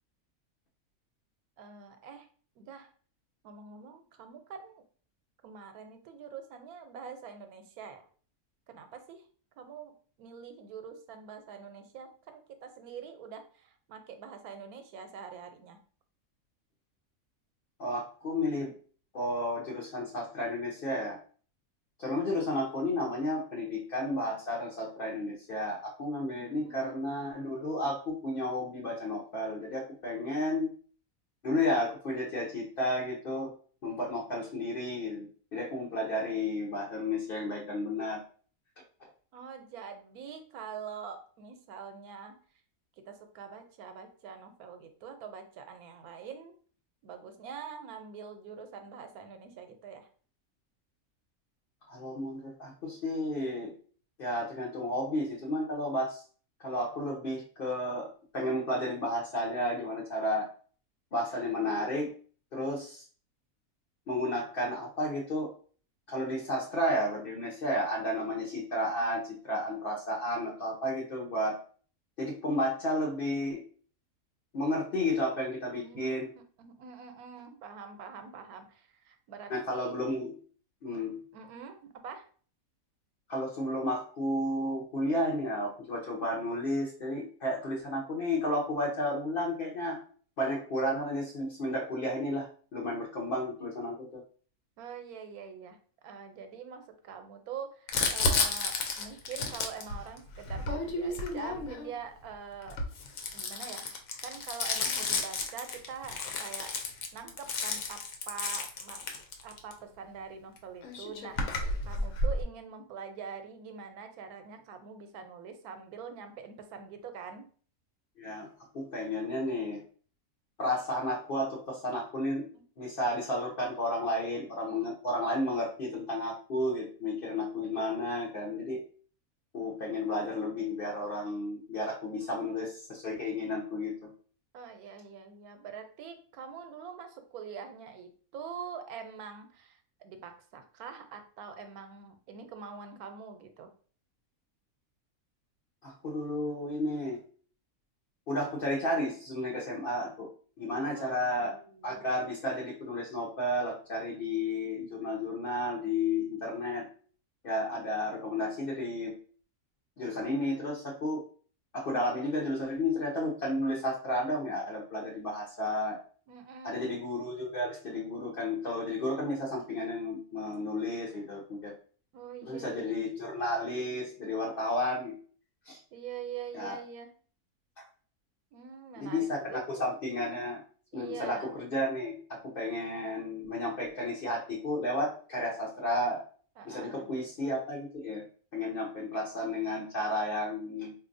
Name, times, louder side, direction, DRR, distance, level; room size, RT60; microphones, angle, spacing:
voice 1, 1.6-2.3 2.6-2.9 3.4-4.8 5.4-8.0 8.7-9.2 9.6-15.8 26.3-26.9 39.3-42.4 43.1-46.5 47.0-50.1 75.7-79.9 81.3-82.3 94.8-95.8 96.0-102.8 103.3-106.7 107.1-108.0 108.3-109.0 109.4-111.6 111.9-117.5 122.5-122.6 132.1-132.5 134.5-143.7 150.8-152.0 166.3-166.9 172.1-173.1 175.9-177.1 178.5-179.9 180.9-181.5 186.6-187.1, right 6 dB, 90° right, 7 dB, 1.1 m, -45 dB
voice 2, 17.8-18.7 19.1-21.2 22.0-30.7 31.4-33.5 33.8-38.2 51.9-53.7 54.2-56.2 56.6-58.1 58.3-60.5 61.1-62.1 62.5-63.0 64.1-65.5 66.1-71.6 72.2-73.6 74.5-76.3 79.5-80.3 80.8-81.3 83.3-90.0 90.4-94.2 118.2-118.5 118.7-119.8 120.6-122.5 122.8-128.8 129.5-134.1 145.8-147.2 148.3-150.3 150.6-151.6 151.8-156.9 157.4-159.1 160.0-161.2 161.7-166.0 166.6-171.7 172.4-175.1 175.6-175.8 176.5-176.8 177.8-177.9 179.0-180.6 180.9-186.2 186.6-188.3 188.5-190.9, left 1 dB, 50° left, -3 dB, 0.8 m, -32 dB
Crumpling crinkling, 97.9-101.9 102.6-109.7 110.6-110.7 110.8-112.4, left 3 dB, 70° left, 1.0 m, -32 dB
4.2 x 2.6 x 2.5 m, 0.43 s
omnidirectional pair, 1.5 m